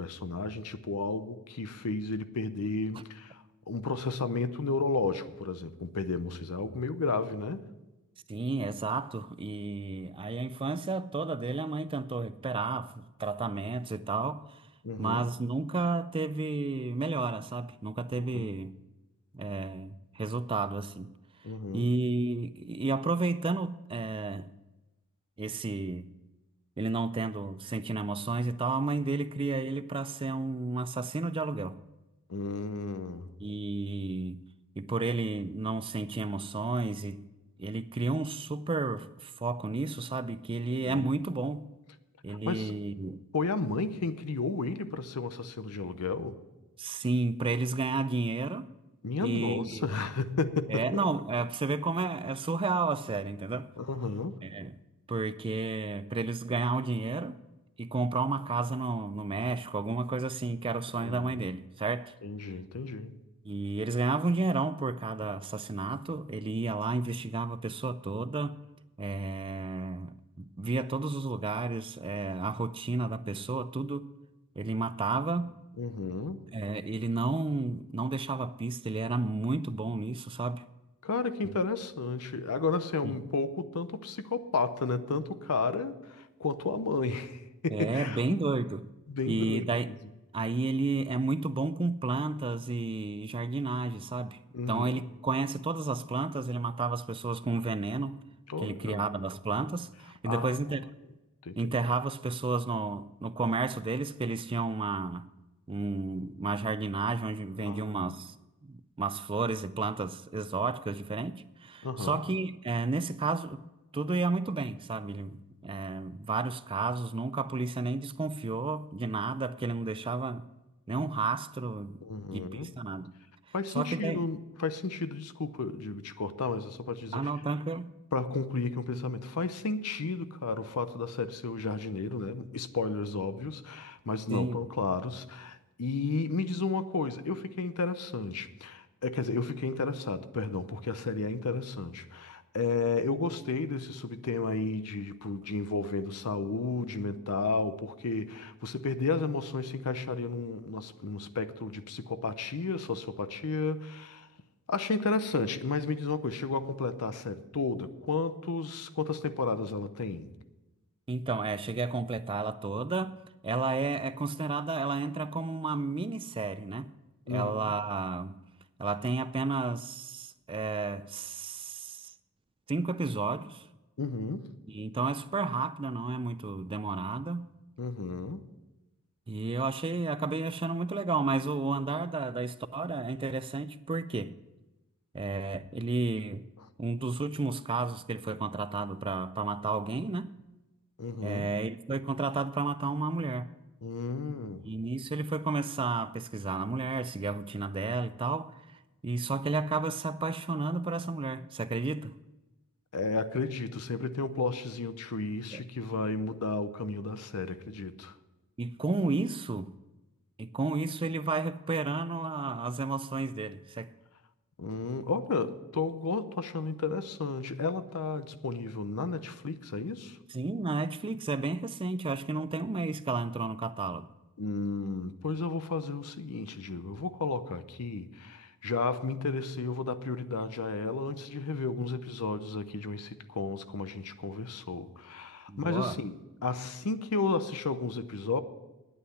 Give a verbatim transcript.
personagem, tipo algo que fez ele perder um processamento neurológico, por exemplo, como perder emoções, é algo meio grave, né? Sim, exato. E aí a infância toda dele a mãe tentou recuperar, tratamentos e tal, Uhum, mas nunca teve melhora, sabe? Nunca teve é, resultado assim. uhum, E, e aproveitando é, esse ele não tendo sentindo emoções e tal, a mãe dele cria ele para ser um assassino de aluguel. hum, E, e por ele não sentir emoções, e ele cria um super foco nisso, sabe? Que ele é uhum. muito bom. Mas Ele, foi a mãe quem criou ele para ser um assassino de aluguel? sim, para eles ganhar dinheiro. Minha nossa. E é, não, é pra você ver como é, é surreal a série, entendeu? Uhum, Porque para eles ganhar o dinheiro e comprar uma casa no, no México, alguma coisa assim, que era o sonho da mãe uhum. dele, certo? Entendi, entendi. E eles ganhavam um dinheirão por cada assassinato. Ele ia lá, investigava a pessoa toda, é, via todos os lugares, é, a rotina da pessoa, tudo. Ele matava, Uhum. é, ele não, não deixava pista, ele era muito bom nisso, sabe? Cara, que interessante. Agora, assim, é um Sim. pouco tanto psicopata, né? Tanto o cara quanto a mãe. É bem doido. Bem E doido daí, mesmo. aí ele é muito bom com plantas e jardinagem, sabe? Então ele Uhum. conhece todas as plantas, ele matava as pessoas com um veneno que ele Oh, criava das caramba. plantas e depois Ah, enter- entendi. enterrava as pessoas no, no comércio deles, porque eles tinham uma, um- uma jardinagem onde vendiam Ah, umas, umas flores e plantas exóticas diferentes. Só aham. que é, nesse caso tudo ia muito bem, sabe? Ele, é, vários casos, nunca a polícia nem desconfiou de nada, porque ele não deixava nenhum rastro de pista, Uhum. nada. Faz Só que daí. sentido, faz sentido, desculpa de te cortar, mas é só para dizer, Ah, não, tranquilo. para concluir aqui um pensamento. Faz sentido, cara, o fato da série ser o jardineiro, né? Spoilers óbvios, mas não tão Sim. claros. E me diz uma coisa, eu fiquei interessante. É, quer dizer, eu fiquei interessado, perdão, porque a série é interessante. É, eu gostei desse subtema aí de, tipo, de envolvendo saúde mental, porque você perder as emoções se encaixaria num, num as- num espectro de psicopatia, sociopatia. Achei interessante, mas me diz uma coisa, chegou a completar a série toda? Quantos, quantas temporadas ela tem? Então, é, cheguei a completar ela toda. Ela é, é considerada, ela entra como uma minissérie, né? Uhum. Ela, ela tem apenas é, s- cinco episódios, Uhum. e então é super rápida, não é muito demorada. Uhum. E eu achei, acabei achando muito legal, mas o, o andar da, da história é interessante porque é, ele, um dos últimos casos que ele foi contratado para matar alguém, né? É, Uhum. ele foi contratado para matar uma mulher. E Uhum. nisso ele foi começar a pesquisar na mulher, seguir a rotina dela e tal. E só que ele acaba se apaixonando por essa mulher. Você acredita? É, acredito, sempre tem um plotzinho twist que vai mudar o caminho da série, acredito. E com isso, e com isso ele vai recuperando a- as emoções dele. Você- Hum, olha, tô, go- tô achando interessante. Ela tá disponível na Netflix, é isso? Sim, na Netflix, é bem recente. Eu acho que não tem um mês que ela entrou no catálogo. Hum, pois eu vou fazer o seguinte, Diego. Eu vou colocar aqui. Já me interessei, eu vou dar prioridade a ela antes de rever alguns episódios aqui de uns sitcoms, como a gente conversou. Mas Boa. assim, assim que eu assistir alguns episódios,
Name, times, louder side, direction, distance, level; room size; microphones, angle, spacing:
voice 1, 0.0-7.6 14.8-15.2 18.2-18.5 21.4-21.9 32.3-33.3 40.7-41.1 42.3-42.7 43.3-46.4 49.0-50.9 53.8-54.4 61.0-61.4 62.2-63.2 75.8-76.4 81.0-88.4 89.1-89.7 94.5-95.0 98.5-99.0 100.3-100.6 101.4-101.6 107.6-108.2 111.8-112.2 122.0-122.8 123.5-127.3 128.1-154.3 154.7-160.3 167.3-167.7 174.0-174.5 177.8-178.5 191.0-191.5 193.8-194.7 202.9-208.1 214.6-220.2 224.4-238.4, left 4 dB, 85° left, 0.7 m, -33 dB
voice 2, 8.3-14.6 15.0-18.7 19.3-21.1 21.7-24.5 25.4-26.1 26.8-31.8 33.4-34.5 34.8-37.3 37.6-41.7 42.2-43.2 46.8-48.7 49.2-49.9 50.7-53.7 54.4-54.7 55.1-57.4 57.8-62.1 63.4-68.6 69.0-74.1 74.6-75.5 76.5-80.6 83.0-83.1 87.7-88.9 89.3-89.9 90.3-94.4 94.7-98.2 98.6-100.8 101.6-105.3 105.7-108.3 108.6-113.6 113.9-120.5 120.9-122.0 122.3-123.1 123.7-124.2 127.1-127.9 134.3-134.6 161.1-166.9 167.3-168.4 168.8-172.1 172.7-173.6 174.7-177.5 179.3-184.4 185.1-186.5 186.8-190.3 191.2-193.5 194.4-202.2 205.5-205.6 208.6-209.7 210.4-213.9 220.3-224.1 235.5-236.0, right 3 dB, 25° right, 0.4 m, -32 dB
9.7 x 8.5 x 8.4 m
head